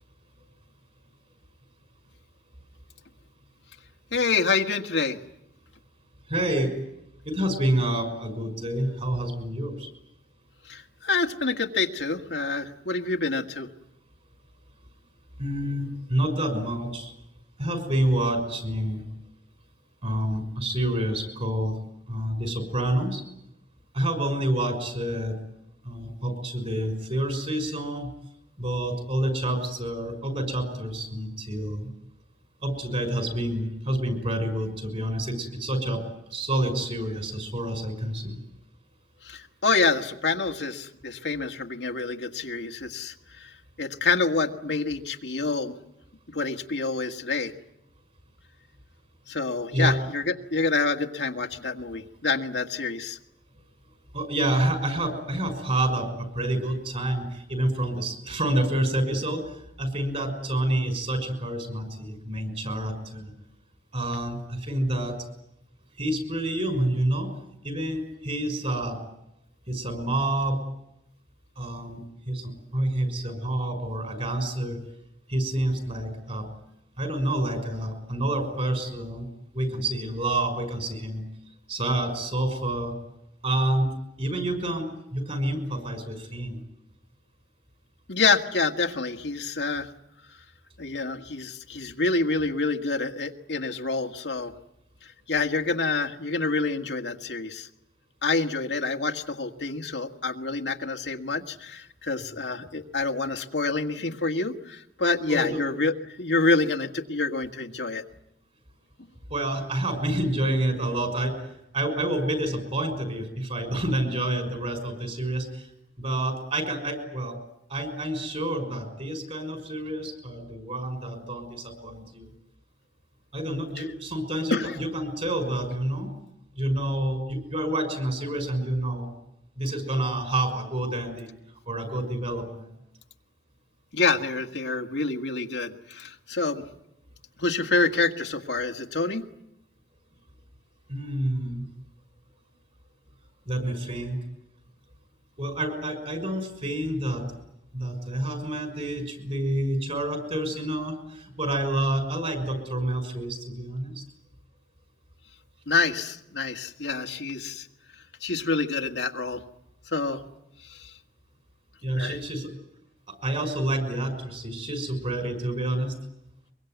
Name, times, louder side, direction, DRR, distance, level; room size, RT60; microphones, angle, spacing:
voice 1, 4.1-5.2 10.7-13.7 39.2-43.5 43.8-45.7 46.3-47.5 49.3-53.2 88.1-89.9 90.8-94.5 95.3-97.7 98.2-108.0 124.5-124.8 133.9-136.6 137.4-139.2 155.7-157.7 158.2-159.4 159.9-160.2 160.6-160.9 161.9-162.2, left 4 dB, 85° left, 3 dB, 1.8 m, -27 dB
voice 2, 6.3-6.7 7.2-9.9 15.4-17.1 17.6-19.0 20.0-21.8 22.1-23.2 23.9-25.3 25.8-28.1 28.6-31.9 32.6-36.0 36.3-38.4 49.7-50.0 54.1-63.3 63.9-65.2 66.0-67.3 67.6-69.0 69.7-70.6 71.6-74.8 75.3-76.5 77.0-79.3 79.5-81.2 81.7-82.9 83.4-83.9 84.2-86.6 105.3-105.6 109.3-111.4 111.7-115.7 116.0-117.3 117.7-122.3 123.3-126.1 126.6-129.1 129.6-131.3 131.7-132.7 140.9-141.7 143.5-144.2 145.4-147.3 147.7-154.0 161.8-162.5 163.2-166.0, right 1 dB, 35° right, 6 dB, 6.0 m, -28 dB
23.5 x 23.5 x 9.3 m, 0.81 s
head